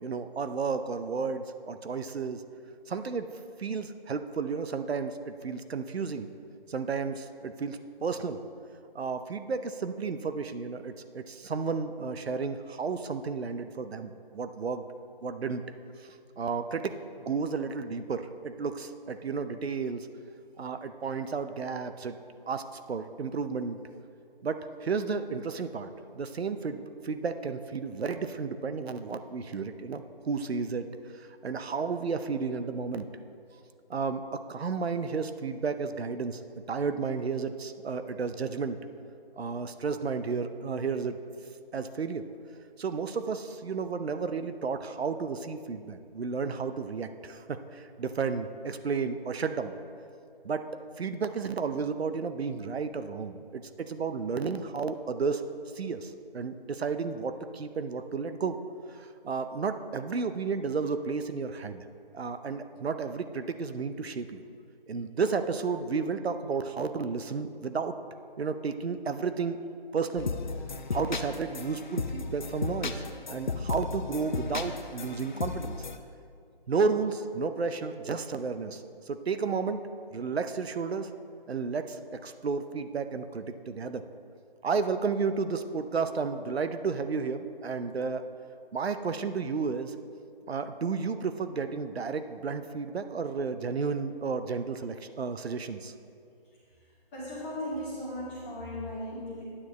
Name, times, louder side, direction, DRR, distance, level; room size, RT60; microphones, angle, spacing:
voice 1, 0.0-2.4 2.9-3.3 3.6-6.3 6.7-8.4 8.9-14.8 15.2-15.6 16.0-20.1 20.6-22.2 22.5-23.8 24.4-30.9 31.1-33.1 33.9-34.2 34.5-36.4 36.7-38.8 39.4-41.2 41.7-42.2 42.8-49.7 50.4-50.6 51.0-55.4 55.7-58.6 58.9-61.9 62.1-64.4 64.9-67.9 68.4-69.6 69.9-70.3 70.9-73.0 73.3-75.8 76.7-79.8 80.1-81.1 81.5-84.0 84.6-88.2 88.7-89.9 90.5-95.9, right 5 dB, 85° right, 10 dB, 0.6 m, -32 dB
sound 1, 70.2-76.0, left 4 dB, 50° left, 0.5 m, -35 dB
voice 2, 97.1-99.4, left 1 dB, 10° left, -10 dB, 1.8 m, -37 dB
9.7 x 8.6 x 3.1 m, 2.4 s
figure-of-eight pair, 165°, 30 cm